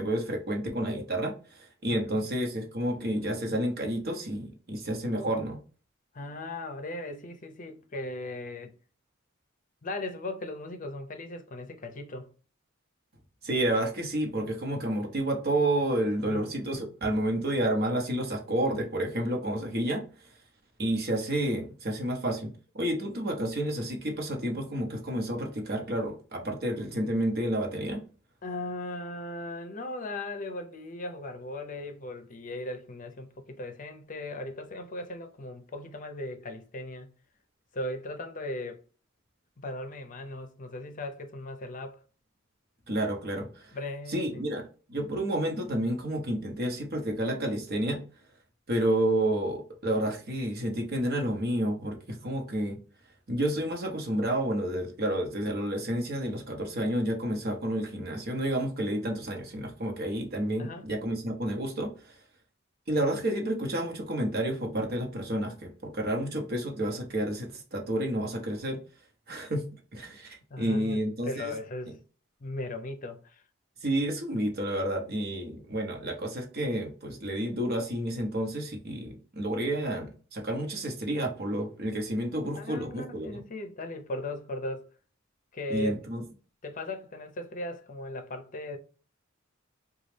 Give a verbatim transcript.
es frecuente con la guitarra y entonces es como que ya se salen callitos y, y se hace mejor, ¿no? Ah, breve, sí, sí, sí. Que... Dale, supongo que los músicos son felices con ese cachito. Sí, la verdad es que sí, porque es como que amortigua todo el dolorcito so- al momento de armar así los acordes, por ejemplo, con cejilla, y se hace, se hace más fácil. Oye, tú tus vacaciones, así que pasatiempos como que has comenzado a practicar, claro, aparte recientemente de la batería. Ah, no, dale, volví a jugar vóley, volví a ir al gimnasio un poquito decente. Ahorita estoy un poco haciendo como un poquito más de calistenia. Estoy tratando de pararme de manos. No sé si sabes que es un muscle up. Claro, claro. Breve, Sí, sí. mira, yo por un momento también como que intenté así practicar la calistenia, pero la verdad es que sentí que no era lo mío, porque es como que yo soy más acostumbrado, bueno, desde, claro, desde la adolescencia, de los catorce años ya comenzaba con el gimnasio, no digamos que le di tantos años, sino es como que ahí también Ajá. ya comencé a poner gusto. Y la verdad es que siempre escuchaba muchos comentarios por parte de las personas que por cargar mucho peso te vas a quedar de esa estatura y no vas a crecer. Y Ah, pero entonces... eso es mero mito. Sí, es un mito, la verdad. Y bueno, la cosa es que pues le di duro así en ese entonces y, y logré eh, sacar muchas estrías por lo, el crecimiento brusco de los Ah, músculos, sí, sí, ¿no? sí, dale, por dos, por dos. Y Que entonces, te pasa que tenés estrías como en la parte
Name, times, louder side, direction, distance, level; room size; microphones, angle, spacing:
voice 1, 0.0-5.6 13.4-20.3 20.8-28.0 42.9-43.8 44.1-44.6 44.9-48.0 48.7-52.8 53.3-62.1 62.9-68.8 69.3-71.5 73.8-83.4 85.7-86.2, right 1 dB, 50° right, 1.0 m, -30 dB
voice 2, 1.9-2.2 6.1-8.7 9.8-12.3 16.3-16.5 28.4-37.1 37.7-38.8 39.6-42.0 43.7-44.5 60.6-60.9 70.5-72.0 72.4-73.4 82.6-84.9 85.5-86.0 86.6-88.8, left 1 dB, 40° left, 0.6 m, -38 dB
4.0 x 2.3 x 3.2 m
head